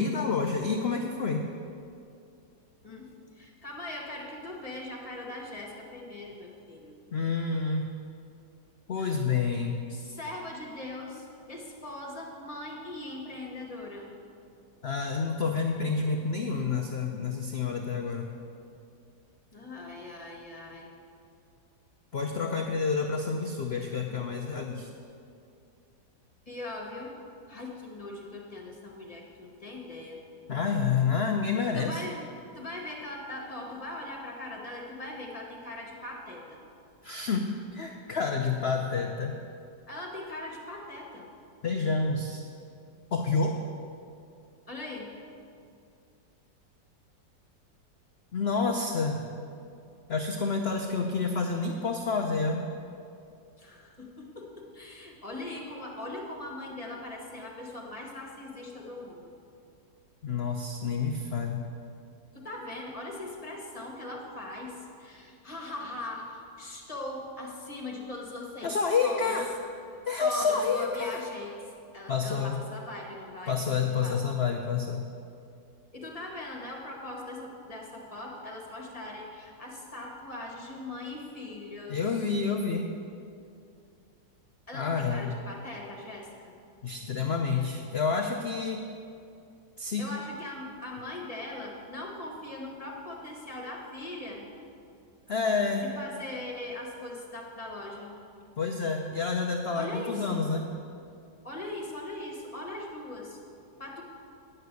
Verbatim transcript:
E da loja? E como é que foi? Hum. Calma aí, eu quero que tu veja a cara da Jéssica primeiro, meu filho. Hum. Pois bem. Serva de Deus, esposa, mãe e empreendedora. Ah, eu não tô vendo empreendimento nenhum nessa, nessa senhora até agora. Ai, ai, ai. Pode trocar a empreendedora pra sanguessuga, acho que vai ficar mais realista. Pior, viu? Ai, que nojo que eu tenho dessa mulher que tu não tem ideia. Ai, ai, ai, ninguém merece. Tu vai, tu vai ver que ela tá torta, tu vai olhar pra cara dela e tu vai ver que ela tem cara de pateta. Cara de pateta. Ela tem cara de pateta. Vejamos. O pior? Olha aí. Nossa. Eu acho que os comentários que eu queria fazer eu nem posso fazer. Olha aí, como, olha como a mãe dela parece ser a pessoa mais narcisista do mundo. Nossa, nem me fale. Tu tá vendo? Olha essa expressão que ela faz. Hahaha, estou acima de todos vocês. Eu sou rica! Eu sou rica! Passou, ela passa essa vibe, não vai? Passou, ela passou essa vibe, passou. E tu tá vendo, né? O propósito dessa, dessa foto, elas mostrarem as tatuagens de mãe e filho. Eu vi, eu vi. Ela não tem cara de pateta, Jéssica? Extremamente. Eu acho que... Se... Eu acho que a, a mãe dela não confia no próprio potencial da filha é... de fazer as coisas da, da loja. Pois é. E ela já deve estar lá há muitos anos, né? Olha isso, olha isso. Olha as duas. Pra tu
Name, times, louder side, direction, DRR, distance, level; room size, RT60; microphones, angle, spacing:
voice 1, 0.0-1.4 7.1-7.9 8.9-9.8 14.8-18.3 22.1-24.9 30.5-32.0 37.0-39.3 41.6-42.4 43.1-43.6 48.3-49.3 50.1-52.6 60.2-61.7 68.6-69.5 70.1-71.2 72.1-72.6 73.5-75.0 81.9-82.9 84.7-85.3 86.8-88.8 89.8-90.0 95.3-95.8 98.6-100.7, left 5 dB, 90° left, 2 dB, 0.5 m, -29 dB
voice 2, 2.8-7.0 9.0-9.2 9.9-14.1 19.5-20.9 26.5-27.2 27.5-30.2 31.6-32.2 32.5-36.6 39.9-41.2 44.7-45.1 53.6-59.3 62.3-69.4 70.2-71.6 71.9-74.2 75.9-82.4 84.7-86.5 90.0-94.5 95.8-98.1 99.7-100.4 101.4-103.4 103.8-104.0, left 2 dB, 20° left, -2 dB, 1.3 m, -40 dB
9.7 x 6.7 x 8.2 m, 2.5 s
omnidirectional pair, 2.0 m